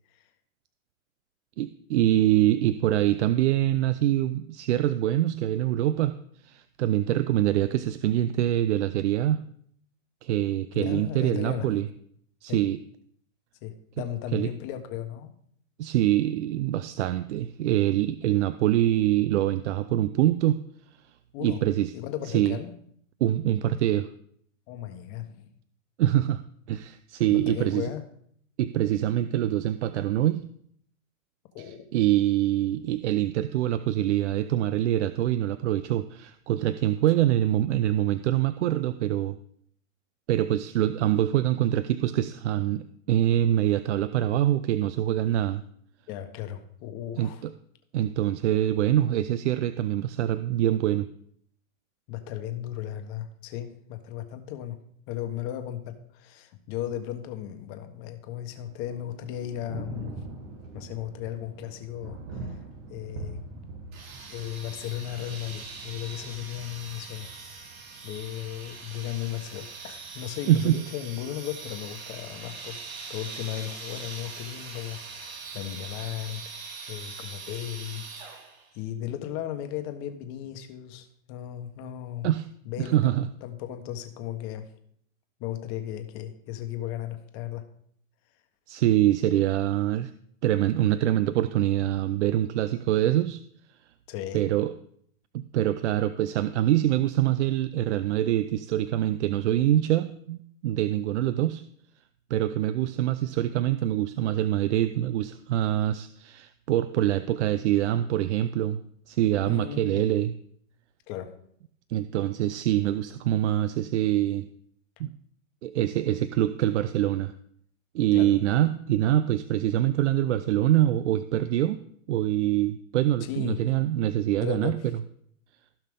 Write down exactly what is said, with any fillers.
Y, y, y por ahí también así cierres buenos que hay en Europa. También te recomendaría que estés pendiente de, de la Serie A, que, que el Ah, Inter la y el italiana. Napoli. Sí, Sí, sí. que, Tam- que También bien el- peleado, creo, ¿no? sí, bastante. El, el Napoli lo aventaja por un punto y Uno. ¿Y precis cuánto partidos quedan? sí, un, un partido. Oh my God. Sí, y, ¿Contra quién precis- juega? y precisamente los dos empataron hoy. Oh, Y, y el Inter tuvo la posibilidad de tomar el liderato y no lo aprovechó. ¿Contra quién juegan? En el, mo- en el momento no me acuerdo, pero, pero pues los- ambos juegan contra equipos que están en media tabla para abajo, que no se juegan nada. ya, claro. Uf, Ento- entonces, bueno, ese cierre también va a estar bien bueno. va a estar bien duro, la verdad. Sí, va a estar bastante bueno. Me lo, me lo voy a apuntar. Yo de pronto, mm, bueno, eh, como dicen ustedes, me gustaría ir a, mm, no sé, me gustaría algún clásico eh, eh, Barcelona-Real Madrid. Yo creo que ese sería mi, mi sueño, de, de ganarme el Barcelona. No soy, no soy hincha de ninguno de los dos, pero me gusta más por todo el tema de los jugadores nuevos que tienen, como Lamine Yamal, eh, como Pedri. Y del otro lado no me cae también Vinicius, no, no, Bellingham tampoco, entonces como que me gustaría que, que, que su equipo ganara, la verdad. Sí, sería tremen- una tremenda oportunidad ver un clásico de esos. Sí, Pero, pero claro, pues a, a mí sí me gusta más el, el Real Madrid históricamente. No soy hincha de ninguno de los dos, pero que me guste más históricamente, me gusta más el Madrid, me gusta más por, por la época de Zidane, por ejemplo. Zidane, ujú, Makelele. claro. Entonces sí, me gusta como más ese, ese, ese club que el Barcelona. Y Claro. nada, y nada, pues precisamente hablando del Barcelona, ho- hoy perdió, hoy pues no, no Sí, tenía necesidad de ganar, dos dos. pero...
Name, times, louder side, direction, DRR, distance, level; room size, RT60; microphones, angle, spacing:
voice 1, 1.6-6.1 6.4-9.4 10.2-11.9 12.4-12.8 14.3-14.5 15.8-20.6 21.4-21.9 22.3-22.6 23.2-24.1 26.0-26.4 26.7-27.9 28.6-30.4 31.9-39.4 40.3-45.6 47.2-47.5 47.9-51.1 70.5-70.8 82.2-82.4 82.8-83.3 88.7-90.1 90.4-93.4 94.3-94.7 95.3-101.6 102.3-110.3 111.9-114.5 115.0-115.1 115.6-117.3 117.9-121.8 122.1-124.8, right 13 dB, 60° right, 13 dB, 0.6 m, -24 dB
voice 2, 10.8-11.7 12.5-12.6 13.6-15.3 21.3-21.7 21.9-22.7 24.7-25.5 27.3-28.1 31.5-31.8 46.1-47.4 52.1-54.8 55.1-60.1 60.7-62.6 62.9-63.4 64.3-67.7 68.0-72.8 73.1-78.3 78.7-82.3 82.6-84.7 85.4-87.6 94.1-94.4 109.5-110.1 111.1-111.4 118.1-118.4 123.2-123.7 124.4-124.8, left 12 dB, 30° left, 7 dB, 1.3 m, -36 dB
Thunder, 58.5-76.5, right 3 dB, 10° right, 0.3 m, -45 dB
sound 1, 63.9-78.7, right 4 dB, 80° right, 2.9 m, -42 dB
16.0 x 5.7 x 3.7 m, 0.66 s
hypercardioid pair, 150°, 40 cm